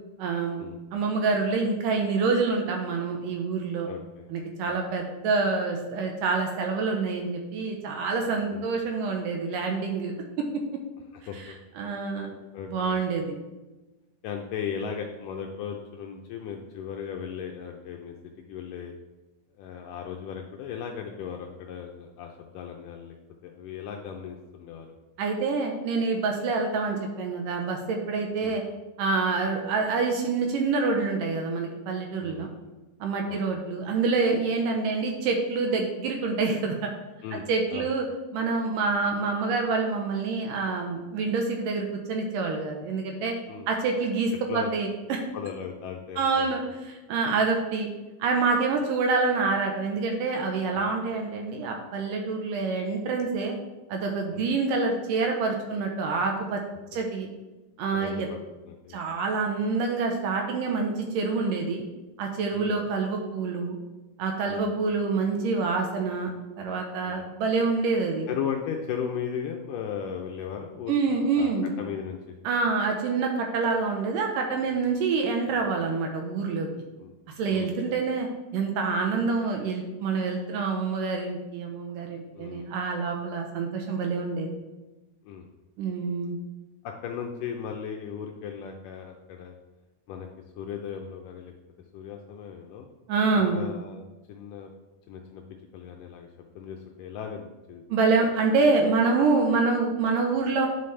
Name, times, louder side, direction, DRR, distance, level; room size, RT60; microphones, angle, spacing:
voice 1, 0.2-3.9 4.3-10.1 10.4-10.5 11.4-12.3 12.7-13.4 25.2-28.6 29.0-32.5 33.0-36.9 37.5-38.0 38.3-43.3 43.7-45.2 46.2-47.9 48.2-53.5 53.9-56.6 56.9-57.3 57.8-58.3 58.9-61.8 62.2-63.8 64.2-68.3 70.9-71.7 72.4-76.7 77.4-78.3 78.5-84.5 85.8-86.4 93.1-93.6 97.9-100.7, right 4 dB, 80° right, 2 dB, 2.2 m, -27 dB
voice 2, 3.9-4.3 4.6-4.8 8.5-8.7 11.1-11.6 12.5-13.0 14.2-18.1 18.5-18.9 19.6-23.2 23.4-25.0 28.4-28.6 32.2-32.7 33.3-33.4 37.2-37.9 43.5-43.7 44.5-44.7 45.3-46.6 50.7-50.9 54.3-54.5 57.9-59.0 62.5-62.9 64.5-64.7 67.0-67.3 68.3-70.9 71.4-71.5 71.8-72.4 77.0-77.1 77.5-77.7 82.3-82.8 85.3-85.5 86.8-89.5 90.1-90.3 90.6-91.5 91.9-92.9 93.5-94.7 95.1-95.4 95.7-97.8, left 7 dB, 80° left, 2 dB, 1.9 m, -37 dB
9.3 x 5.6 x 3.2 m, 1.1 s
omnidirectional pair, 4.3 m